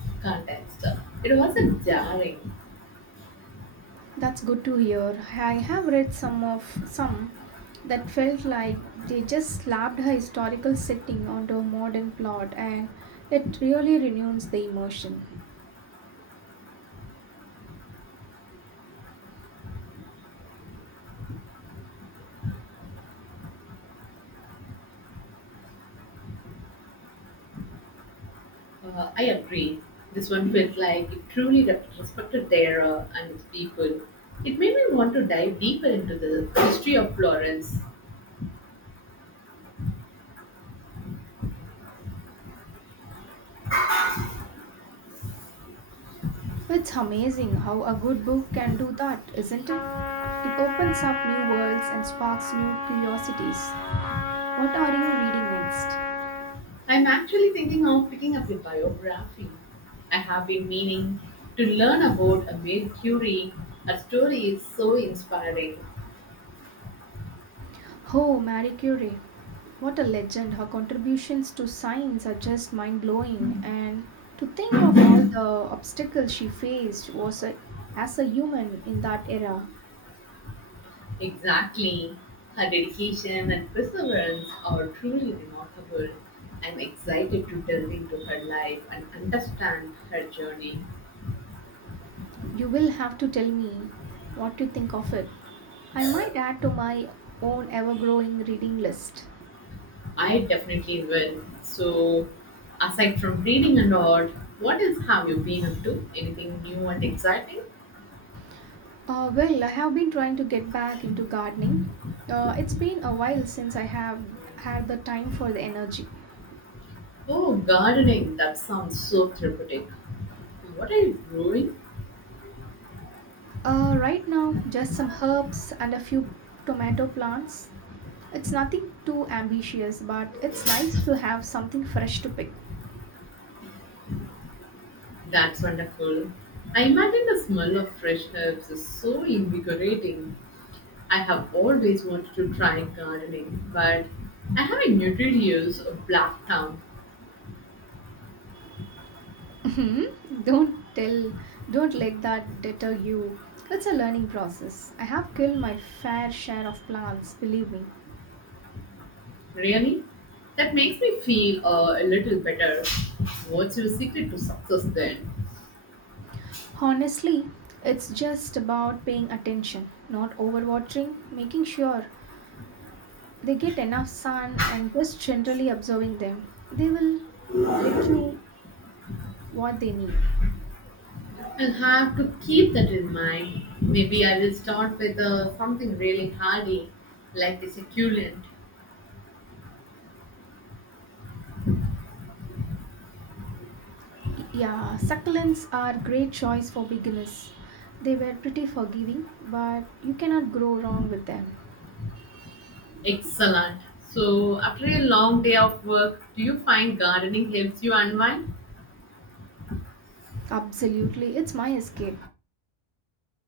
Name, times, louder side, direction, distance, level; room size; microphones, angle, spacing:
voice 1, 0.2-0.6 0.8-0.9 1.2-2.3 28.8-29.7 30.1-31.0 31.4-31.8 32.3-33.3 33.5-34.0 34.4-37.6 43.7-44.4 47.5-47.6 56.9-59.2 60.1-61.1 61.6-63.5 63.8-65.7 73.4-73.6 74.7-75.3 81.2-82.1 82.6-85.3 85.9-86.1 86.6-89.3 89.6-89.9 90.1-90.8 96.0-96.3 100.2-101.4 101.8-102.2 102.8-104.3 104.6-107.6 111.1-111.2 111.6-111.8 113.3-113.4 117.3-119.8 120.8-121.7 130.3-131.0 135.3-136.3 136.7-138.6 139.0-140.2 141.1-143.4 143.7-144.0 144.6-146.7 159.6-160.0 160.6-164.2 164.7-165.2 174.5-174.8 177.5-178.3 181.4-183.5 183.8-186.8 187.4-187.5 188.0-188.3 191.6-191.8 203.0-203.7 204.2-206.1 206.4-208.4, equal, 15° left, 0.6 m, -23 dB
voice 2, 3.9-15.4 46.7-56.0 67.6-77.7 78.0-79.7 91.8-99.5 108.3-111.8 112.3-116.6 123.4-133.0 148.5-158.0 166.2-172.9 173.4-177.2 177.8-178.3 179.5-180.1 194.4-201.8 202.2-203.1 210.4-212.3, right 8 dB, 85° right, 0.9 m, -28 dB
Trumpet, 49.7-56.6, left 4 dB, 35° left, 1.2 m, -30 dB
3.2 x 2.1 x 3.2 m
omnidirectional pair, 1.1 m